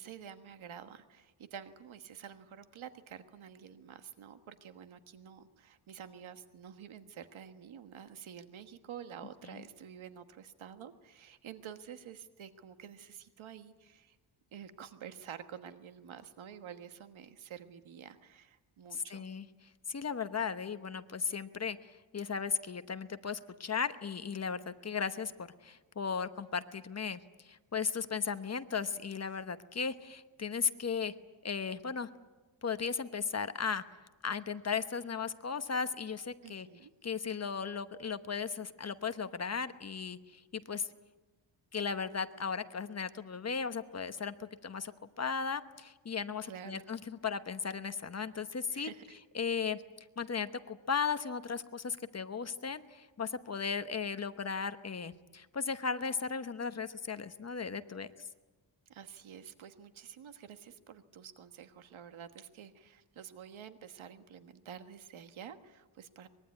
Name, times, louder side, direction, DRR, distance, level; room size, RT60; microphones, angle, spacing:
voice 1, 0.0-14.2 14.5-19.3 36.4-36.9 46.4-47.0 48.7-49.2 58.9-66.3, right 8 dB, 90° right, 9 dB, 1.5 m, -49 dB
voice 2, 19.1-19.4 19.9-21.8 22.1-27.2 27.4-31.1 31.4-32.1 32.6-33.8 34.2-36.7 37.0-40.9 41.7-44.3 44.6-44.9 45.2-48.9 49.3-49.8 50.2-58.1, left 6 dB, 35° left, 10 dB, 1.0 m, -36 dB
23.5 x 21.5 x 9.6 m, 1.2 s
wide cardioid pair, 160°, 46 cm